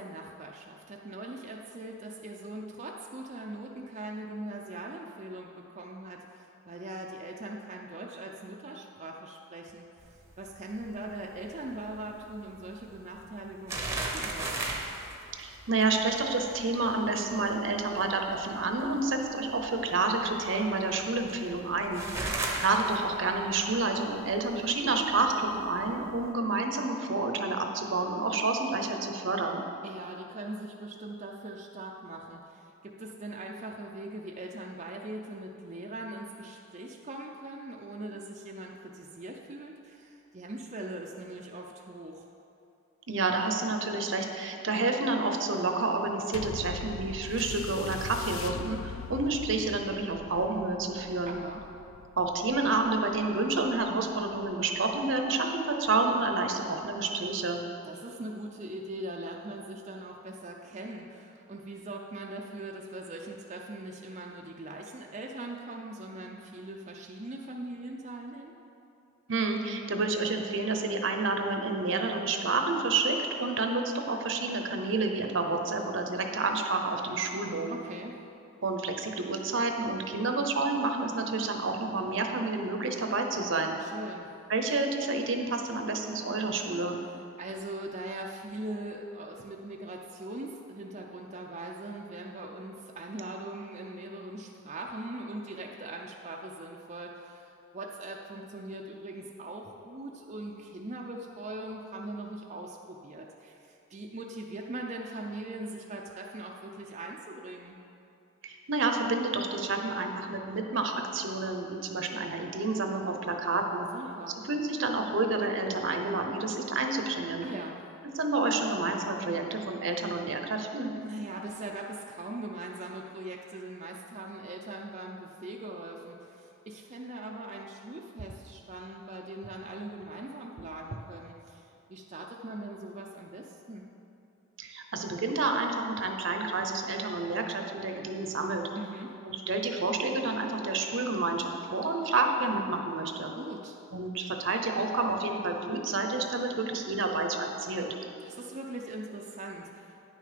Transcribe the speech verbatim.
Nachbarschaft hat neulich erzählt, dass ihr Sohn trotz guter Noten keine Gymnasialempfehlung bekommen hat, weil ja die Eltern kein Deutsch als Muttersprache sprechen. Was kann denn da der Elternbeirat tun, um solche Benachteiligungen auszuhalten? Naja, sprecht doch das Thema am besten mal im Elternbeirat offen an und setzt euch auch für klare Kriterien bei der Schulempfehlung ein. Ladet doch auch gerne die Schulleitung und Eltern verschiedener Sprachgruppen ein, um gemeinsame Vorurteile abzubauen und auch Chancengleichheit zu fördern. Ja, die können sich bestimmt dafür stark machen. Gibt es denn einfache Wege, wie Elternbeiräte mit Lehrern ins Gespräch kommen können, ohne dass sich jemand kritisiert fühlt? Die Hemmschwelle ist nämlich oft hoch. Ja, da hast du natürlich recht. Da helfen dann oft so locker organisierte Treffen wie Frühstücke oder Kaffeerunden, um Gespräche dann wirklich auf Augenhöhe zu führen. Aha. Auch Themenabende, bei denen Wünsche und Herausforderungen besprochen werden, schaffen Vertrauen und erleichtern offene Gespräche. Das ist eine gute Idee, da lernt man sich dann auch besser kennen. Und wie sorgt man dafür, dass bei solchen Treffen nicht immer nur die gleichen Eltern kommen, sondern viele verschiedene Familien teilnehmen? Hm, da würde ich euch empfehlen, dass ihr die Einladungen in mehreren Sprachen verschickt und dann nutzt doch auch verschiedene Kanäle wie etwa WhatsApp oder direkte Ansprache auf dem Schulhof. Okay. Und flexible Uhrzeiten und Kinderbetreuung machen es natürlich dann auch nochmal mehr Familien möglich, dabei zu sein. Schön. Welche dieser Ideen passt dann am besten zu eurer Schule? Also, da ja viele aus mit Migrationshintergrund dabei sind, wären bei uns Einladungen in mehreren Sprachen und direkte Ansprache sinnvoll. WhatsApp funktioniert übrigens auch gut und Kinderbetreuung haben wir noch nicht ausprobiert. Wie motiviert man denn Familien, sich bei Treffen auch wirklich einzubringen? Naja, verbindet doch das Treffen einfach mit Mitmachaktionen, wie zum Beispiel einer Ideensammlung auf Plakaten. Super. So fühlen sich dann auch ruhigere Eltern eingeladen, ihre Sicht einzubringen. Ja. Was sind bei euch schon gemeinsame Projekte von Eltern und Lehrkräften? Naja, bisher gab es kaum gemeinsame Projekte, denn meist haben Eltern beim Buffet geholfen. Ich fände aber ein Schulfest spannend, bei dem dann alle gemeinsam planen können. Wie startet man denn sowas am besten? Also beginnt da einfach mit einem kleinen Kreis aus Eltern und Lehrkräften, der Ideen sammelt. Mhm. Und stellt die Vorschläge dann einfach der Schulgemeinschaft vor und fragt, wer mitmachen möchte. Gut. Und verteilt die Aufgaben auf jeden Fall frühzeitig, damit wirklich jeder Beitrag zählt. Das ist wirklich interessant.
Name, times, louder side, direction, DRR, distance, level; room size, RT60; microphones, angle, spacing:
voice 1, 0.0-10.1 10.4-14.7 21.9-22.4 29.8-42.3 51.3-51.6 57.8-68.6 77.7-78.2 83.8-84.3 87.1-107.8 113.9-114.4 117.4-117.8 121.0-133.9 138.8-139.1 143.3-143.8 148.2-150.1, right 1 dB, 35° right, 0 dB, 0.5 m, -41 dB
sound 1, 10.0-26.3, right 2 dB, 15° right, 0.9 m, -40 dB
voice 2, 15.4-22.0 22.6-29.6 43.1-51.4 52.2-57.6 69.3-77.7 78.6-83.8 84.5-87.0 108.4-113.9 114.5-117.5 118.2-120.9 134.6-138.7 139.2-143.3 143.9-147.9, right 3 dB, 65° right, 4 dB, 0.8 m, -29 dB
sound 2, 46.3-55.1 55.9-56.0, left 7 dB, 75° left, 0.3 m, -42 dB
9.6 x 6.5 x 5.1 m, 2.7 s
head